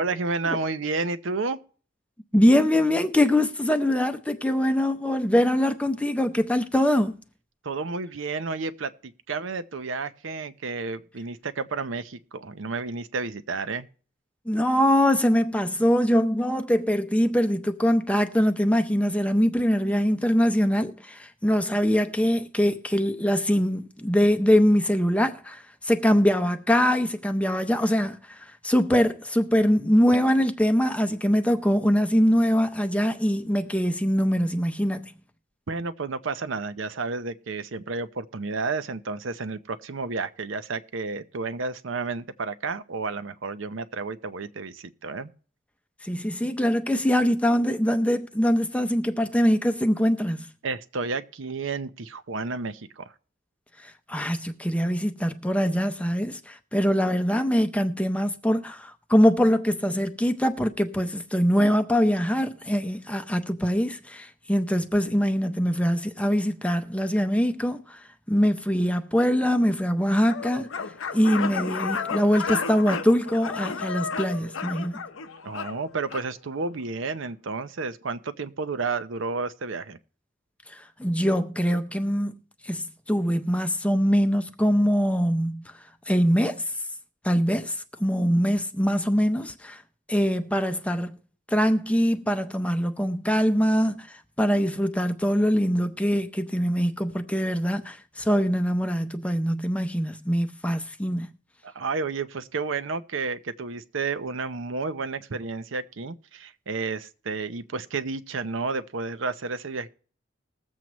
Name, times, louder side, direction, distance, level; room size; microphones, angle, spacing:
voice 1, 0.0-1.6 7.6-13.9 35.7-45.3 50.6-53.1 75.4-80.0 101.6-109.9, right 4 dB, 75° right, 0.7 m, -31 dB
voice 2, 2.3-7.2 14.5-28.4 28.6-35.1 46.0-50.5 54.1-68.0 68.3-70.7 71.1-75.0 80.7-82.3 82.6-85.6 86.1-86.6 87.2-89.8 90.1-91.2 91.5-94.1 94.4-101.3, equal, 5° left, 0.6 m, -23 dB
sound 1, 70.2-76.3, left 5 dB, 80° left, 0.7 m, -32 dB
20.5 x 7.4 x 3.1 m
head